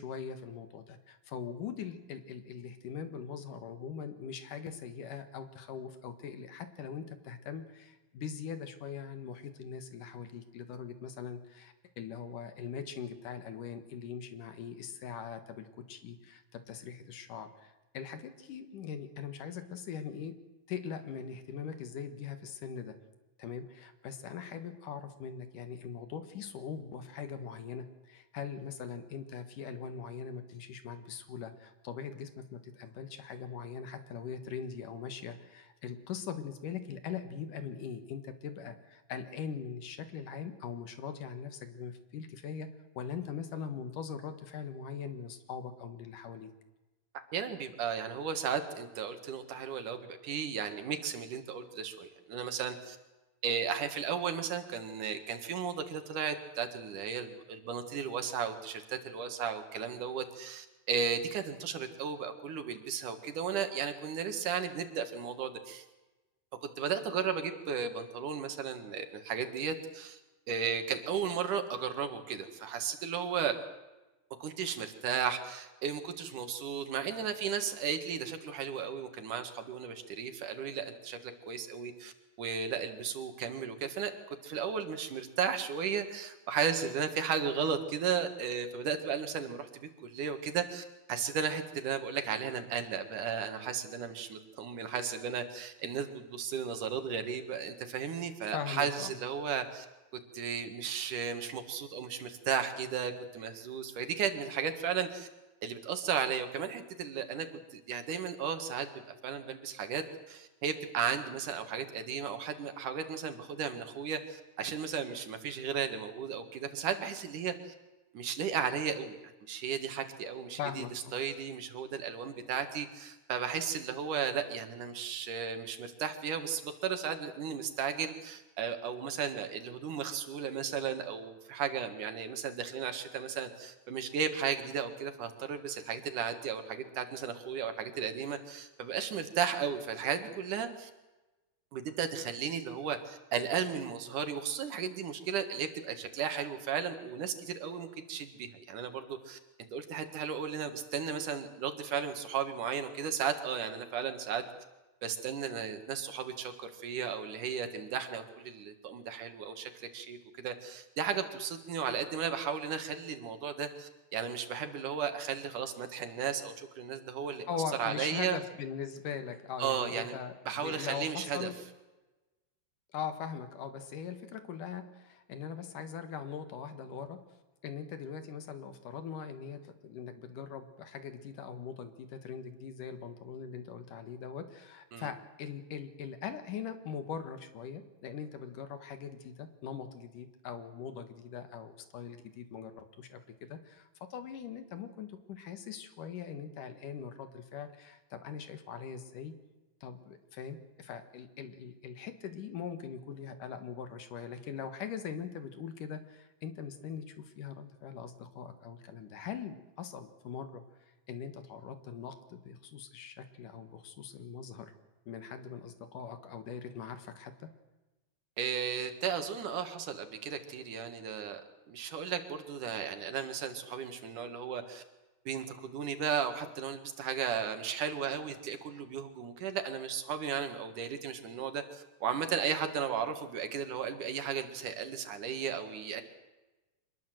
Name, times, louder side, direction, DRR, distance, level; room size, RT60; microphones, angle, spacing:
voice 1, 0.0-20.4 20.7-23.0 23.4-46.5 98.5-99.2 120.6-121.2 167.5-171.6 172.9-177.2 177.6-199.3 199.8-210.6 211.1-214.7 215.1-217.5, left 7 dB, 75° left, 9 dB, 3.1 m, -41 dB
voice 2, 47.3-53.0 53.4-65.8 66.6-70.2 70.5-73.5 74.4-82.1 82.4-99.9 100.3-105.3 105.6-107.5 107.7-117.7 118.1-119.2 119.5-120.9 121.1-140.9 141.7-149.4 149.7-154.4 155.0-167.5 167.8-168.4 169.6-170.2 170.5-171.5 184.9-185.1 218.4-224.8 225.3-236.0, right 7 dB, 70° right, 8 dB, 3.2 m, -35 dB
25.5 x 20.5 x 7.8 m, 1.1 s
omnidirectional pair, 3.7 m